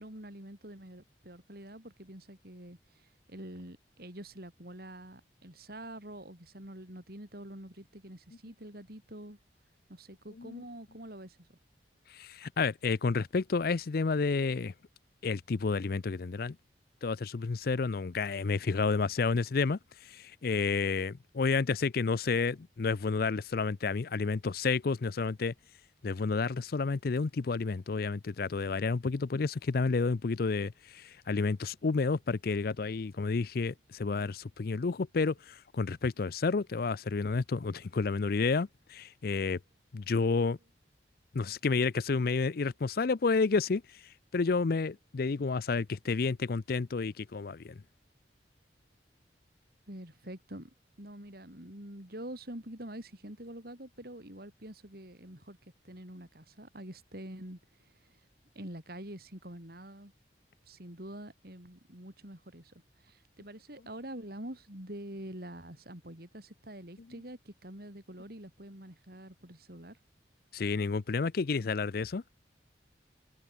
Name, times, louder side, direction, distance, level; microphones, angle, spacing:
voice 1, 0.0-9.4 9.9-11.5 49.9-50.7 51.0-55.6 55.8-57.6 58.0-58.2 58.5-60.1 60.6-70.0, right 1 dB, 60° right, 6.0 m, -46 dB
voice 2, 12.1-14.7 15.2-16.6 17.0-25.5 26.0-39.6 39.9-40.6 41.3-47.8 70.5-72.2, left 4 dB, 55° left, 0.5 m, -30 dB
head